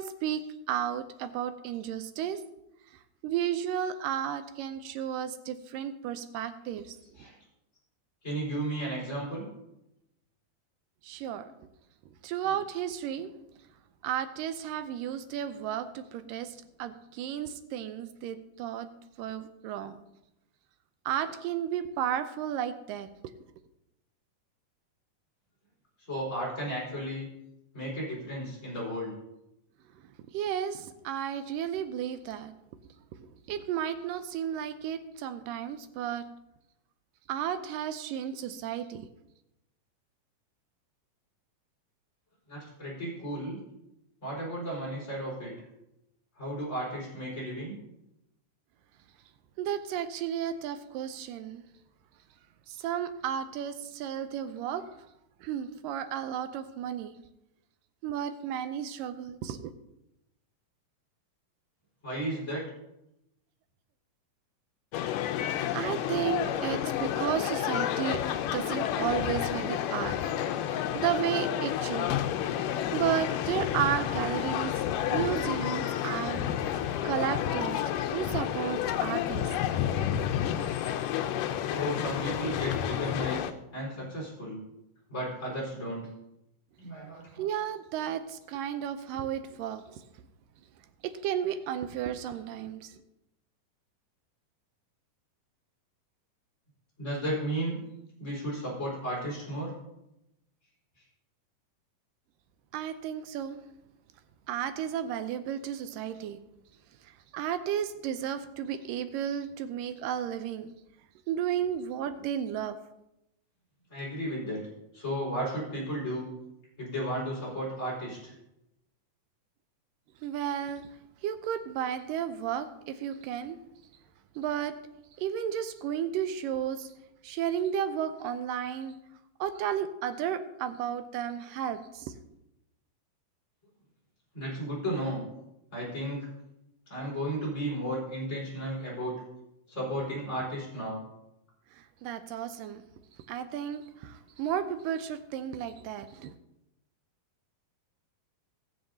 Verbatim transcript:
speak out about injustice. Visual art can show us different perspectives. Can you give me an example? Sure. Throughout history, artists have used their work to protest against things they thought were wrong. Art can be powerful like that. So, art can actually make a difference in the world. Yes, I really believe that. It might not seem like it sometimes, but art has changed society. That's pretty cool. What about the money side of it? How do artists make a living? That's actually a tough question. Some artists sell their work for a lot of money, but many struggles. Why is that? I think it's because society doesn't always value art the way it should. But there are galleries, museums, and collectors who support artists. So, some people get recognized and successful, but others don't. Yeah, that's kind of how it works. It can be unfair sometimes. Does that mean we should support artists more? I think so. Art is a valuable to society. Artists deserve to be able to make a living doing what they love. I agree with that. So, what should people do if they want to support artists? Well, you could buy their work if you can, but even just going to shows, sharing their work online, or telling other about them helps. That's good to know. I think I'm going to be more intentional about supporting artists now. That's awesome. I think more people should think like that.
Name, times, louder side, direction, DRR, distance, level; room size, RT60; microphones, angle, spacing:
voice 1, 0.0-2.4 3.2-7.0 11.0-11.5 12.2-13.3 14.0-18.9 19.2-20.0 21.1-23.3 30.3-32.5 33.2-36.3 37.3-39.1 49.6-51.7 52.7-54.9 55.4-57.1 58.0-59.7 65.7-68.2 68.5-70.2 70.6-72.1 72.9-74.8 75.1-79.5 87.4-90.0 91.0-93.0 102.7-103.6 104.5-106.4 107.0-110.7 111.3-112.8 120.2-120.9 121.2-123.6 124.4-124.8 125.2-126.9 127.2-129.0 129.4-132.1 141.7-142.8 143.3-146.3, right 9 dB, 85° right, 10 dB, 2.3 m, -33 dB
voice 2, 8.2-9.5 26.1-27.3 27.7-29.1 42.5-43.6 44.2-45.5 46.4-47.7 62.0-62.6 81.5-84.6 85.1-86.0 86.8-87.5 97.0-97.8 98.2-99.7 113.9-114.6 114.9-116.3 116.8-118.3 134.3-135.2 135.7-136.3 136.9-139.1 139.7-141.0, right 1 dB, 20° left, -6 dB, 5.0 m, -34 dB
sound 1, 64.9-83.5, left 10 dB, 85° left, 2.1 m, -30 dB
18.5 x 7.6 x 2.8 m, 0.88 s
omnidirectional pair, 3.9 m